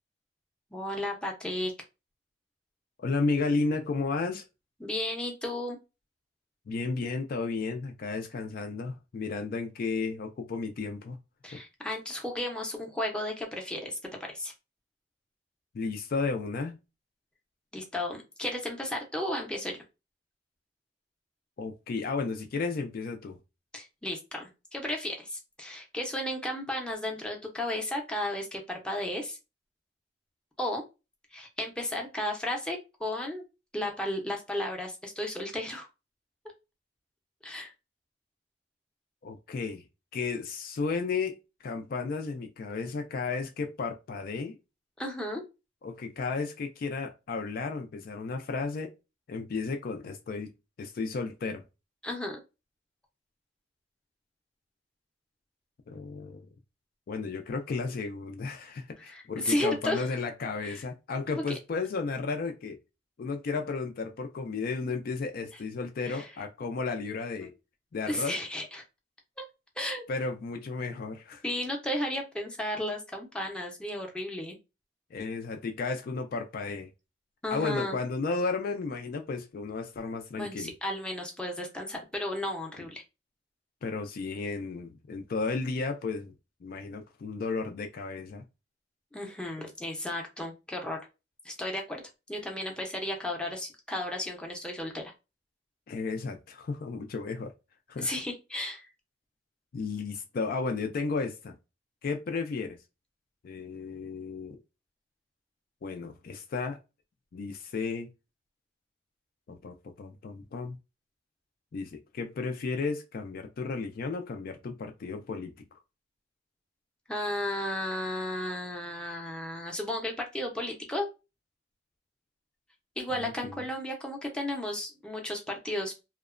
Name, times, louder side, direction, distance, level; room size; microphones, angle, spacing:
voice 1, 0.7-1.7 4.8-5.8 11.4-14.5 17.7-19.8 23.7-29.4 30.6-30.8 31.3-33.4 33.7-35.9 37.4-37.7 45.0-45.4 52.0-52.4 59.0-60.2 60.6-60.8 61.3-61.4 66.1-66.3 67.4-67.5 68.1-68.8 69.8-70.1 71.4-74.6 77.4-78.0 80.4-83.0 89.1-91.0 91.4-92.0 92.3-95.0 98.0-98.9 117.1-121.1 123.0-125.9, left 1 dB, 5° left, 0.6 m, -34 dB
voice 2, 3.0-4.4 6.7-11.2 15.7-16.8 21.6-23.4 39.2-39.8 40.1-41.4 41.6-44.6 45.8-48.9 49.3-50.5 50.8-51.6 55.9-56.5 57.1-62.8 63.2-67.5 67.9-68.4 70.1-71.4 75.1-76.9 77.5-80.7 82.8-82.9 83.8-86.3 86.6-88.4 95.9-97.5 97.9-98.1 99.7-101.5 102.0-102.8 103.4-104.6 105.8-106.8 107.3-108.1 109.5-110.8 111.7-115.5 123.1-123.6, left 4 dB, 55° left, 0.4 m, -33 dB
2.8 x 2.0 x 2.4 m
head